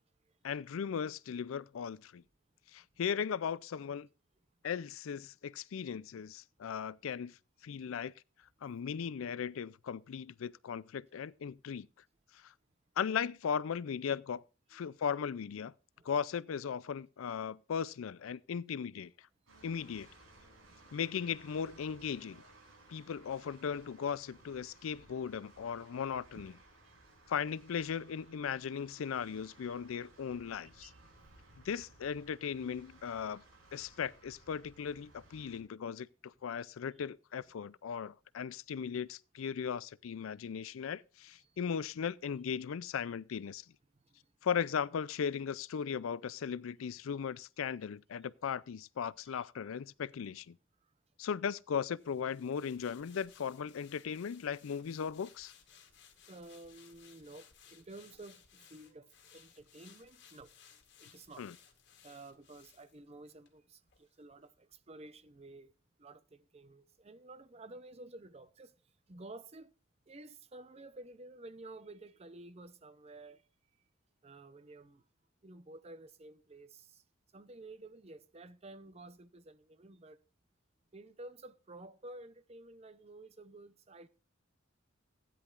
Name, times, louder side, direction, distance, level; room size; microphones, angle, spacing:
voice 1, 0.4-2.2 2.7-4.1 4.6-7.4 7.6-8.1 8.6-11.9 12.3-12.5 13.0-14.4 14.7-15.7 16.0-19.1 19.6-20.1 20.9-22.4 22.9-26.5 27.3-30.9 31.6-33.4 33.7-43.6 44.4-50.6 51.2-55.5 61.4-61.5, left 7 dB, 85° left, 0.4 m, -37 dB
sound 1, 19.5-35.6, right 2 dB, 80° right, 5.8 m, -60 dB
voice 2, 30.6-31.1 41.4-41.6 44.0-44.2 49.2-49.5 56.3-60.5 61.0-61.5 62.0-65.7 66.0-68.7 69.1-69.7 70.1-73.4 74.2-75.0 75.4-77.0 77.3-80.2 80.9-84.1, right 2 dB, 30° right, 0.7 m, -52 dB
sound 2, 52.0-63.5 63.9-64.0, left 8 dB, 60° left, 1.9 m, -61 dB
15.5 x 10.0 x 2.5 m
head